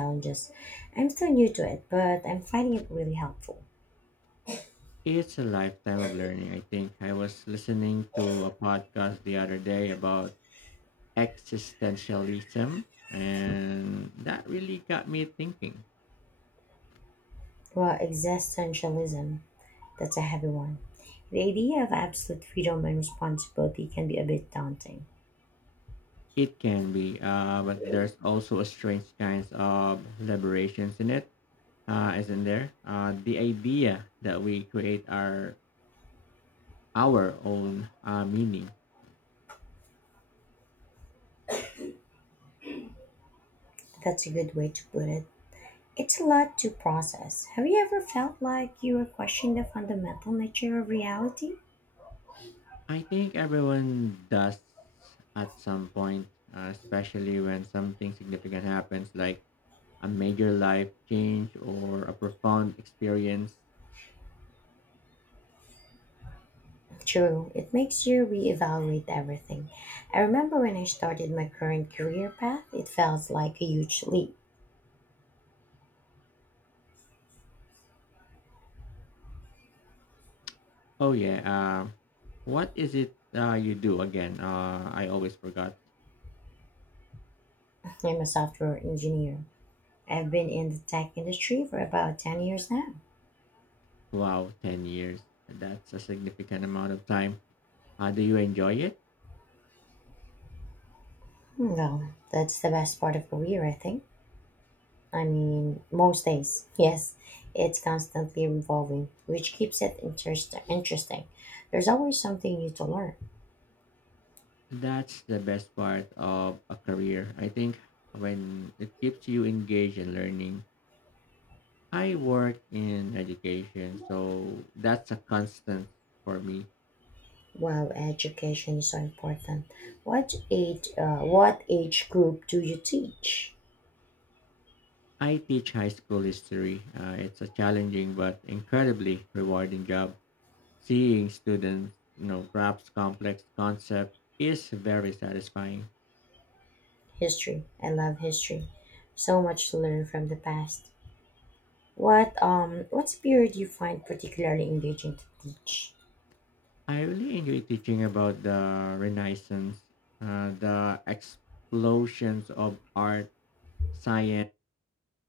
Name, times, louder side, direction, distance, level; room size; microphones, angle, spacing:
voice 1, 0.0-3.3 4.5-4.7 6.0-6.3 8.1-8.5 13.1-13.2 13.5-13.6 17.7-19.4 20.0-25.0 27.8-28.0 41.5-42.0 42.6-43.1 44.0-45.2 45.5-51.5 52.0-52.8 55.4-55.5 56.8-56.9 64.0-64.1 66.2-66.4 66.9-74.3 87.8-89.4 90.1-93.0 101.6-104.0 105.1-113.1 124.0-124.1 127.5-133.5 147.2-150.8 152.0-155.2 155.4-155.9 163.8-163.9, left 1 dB, 10° left, 0.5 m, -29 dB
voice 2, 5.1-10.3 11.2-12.8 13.1-15.8 26.4-31.2 31.9-35.5 36.9-38.7 52.9-54.6 55.4-56.3 56.5-59.4 60.0-62.8 63.0-63.5 81.0-81.9 82.5-83.1 83.3-85.7 94.1-95.2 95.5-97.4 98.0-98.9 114.7-116.6 116.9-117.8 118.1-120.6 121.9-125.9 126.3-126.6 135.2-140.1 140.9-141.9 142.2-144.1 144.4-145.9 156.9-159.7 160.2-161.3 161.7-163.3 164.0-164.4, left 5 dB, 60° left, 0.4 m, -29 dB
4.4 x 2.3 x 4.6 m
head